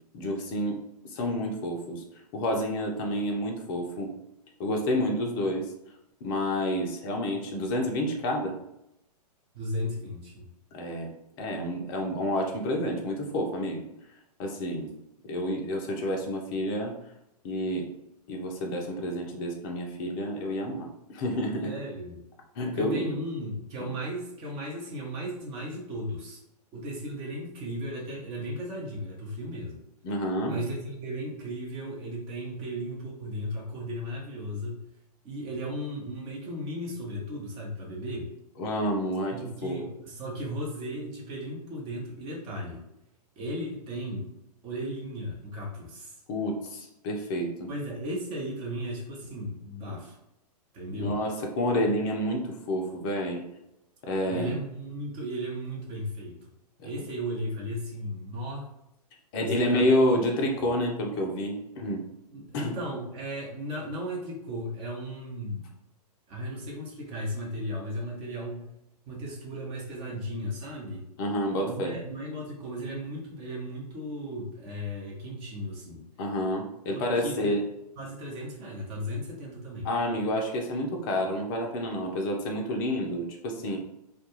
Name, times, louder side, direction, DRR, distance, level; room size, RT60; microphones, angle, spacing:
voice 1, 0.1-0.8 1.0-2.0 2.3-4.1 4.6-5.7 6.2-8.5 10.7-11.1 11.4-13.9 14.4-14.9 15.3-16.9 17.4-17.9 18.3-21.7 22.6-23.1 23.8-23.9 30.0-30.6 38.6-39.4 39.6-39.8 46.3-47.7 49.9-50.0 50.9-53.4 54.0-54.5 59.3-62.1 62.5-62.7 71.2-72.0 76.2-77.6 79.8-83.8, left 1 dB, 30° left, 1 dB, 0.5 m, -29 dB
voice 2, 9.5-10.5 21.6-22.2 22.7-26.4 26.7-29.8 30.5-34.8 35.2-38.3 39.3-42.8 43.4-44.3 44.6-46.2 47.7-50.2 50.7-51.2 54.3-56.4 56.8-58.7 59.4-60.1 60.6-60.7 62.3-65.7 66.3-68.8 69.1-71.0 71.7-76.0 76.9-77.6 78.0-79.9, equal, 25° right, -2 dB, 0.7 m, -35 dB
2.3 x 2.2 x 2.9 m, 0.83 s
figure-of-eight pair, 110°, 20 cm